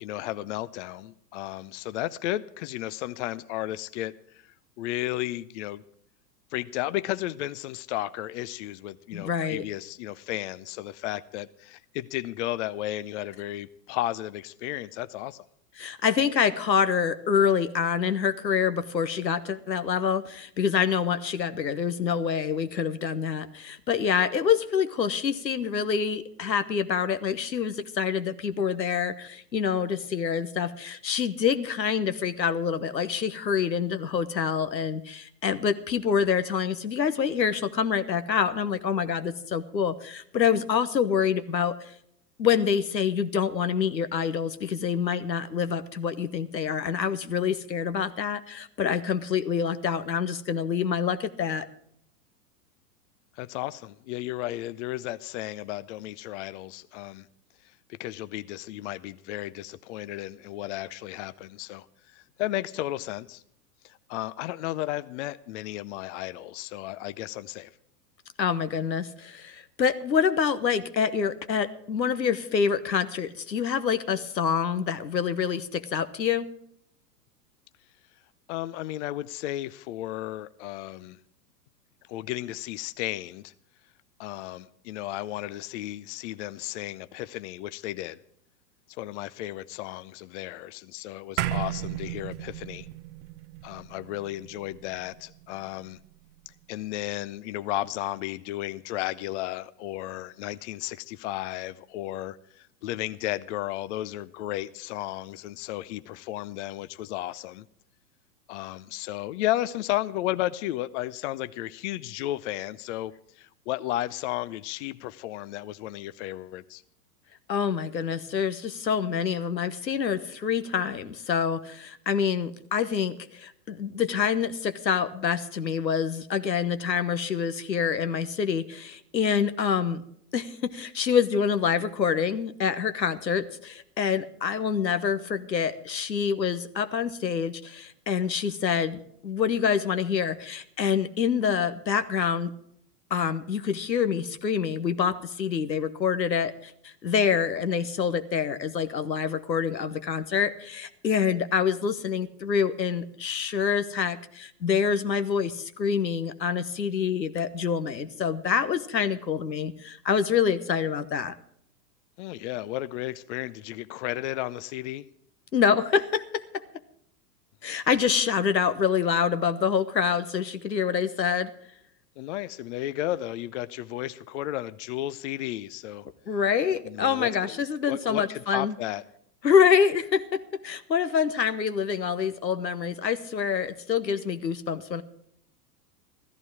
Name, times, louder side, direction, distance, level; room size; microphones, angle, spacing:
voice 1, 0.0-5.8 6.5-15.4 53.3-57.3 57.9-63.4 63.8-67.7 78.5-81.2 82.1-83.5 84.2-88.2 88.9-92.9 93.6-96.0 96.7-107.7 108.5-116.8 162.2-165.1 172.2-176.1 176.8-179.0, left 15 dB, 45° left, 0.6 m, -34 dB
voice 2, 9.1-9.6 15.8-41.9 42.4-51.7 68.4-76.5 117.5-130.0 130.3-142.5 143.1-161.3 165.5-166.6 167.6-171.5 176.3-178.7 179.4-185.0, left 7 dB, 90° left, 1.2 m, -26 dB
sound 1, 91.4-96.0, right 13 dB, 45° right, 0.7 m, -34 dB
14.5 x 14.0 x 4.7 m
hypercardioid pair, 105°, 49 cm